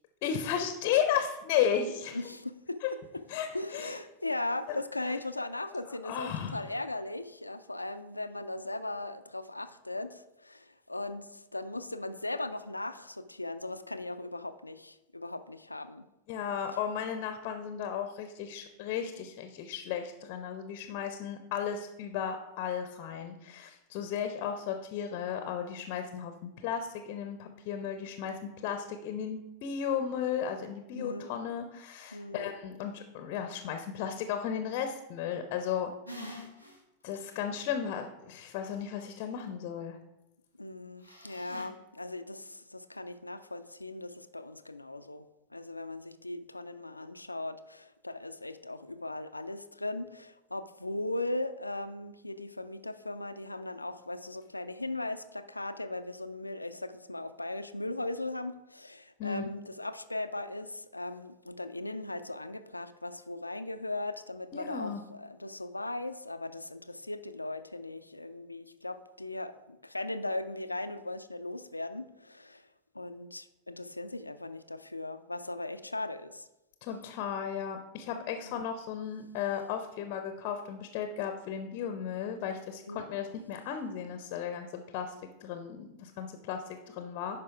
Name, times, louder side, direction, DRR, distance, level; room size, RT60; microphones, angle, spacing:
voice 1, 0.2-2.2 2.8-2.9 3.3-3.5 3.7-4.0 4.7-4.8 5.1-5.2 5.8-6.6 16.3-36.4 37.0-40.0 59.2-59.5 64.5-65.0 76.8-84.7 84.9-85.1 85.4-87.4, left 8 dB, 45° left, 7 dB, 0.6 m, -34 dB
voice 2, 2.1-3.0 3.5-16.1 30.9-31.3 32.1-32.5 37.2-37.3 40.6-45.3 45.5-72.7 72.9-76.5 78.4-78.7 82.8-83.0, left 2 dB, 85° left, 11 dB, 0.4 m, -38 dB
sound 1, 36.1-36.8 37.2-37.3 41.0-41.6, left 1 dB, 85° right, 1.3 m, -44 dB
10.5 x 4.8 x 3.4 m, 0.96 s
figure-of-eight pair, 90°, 0 cm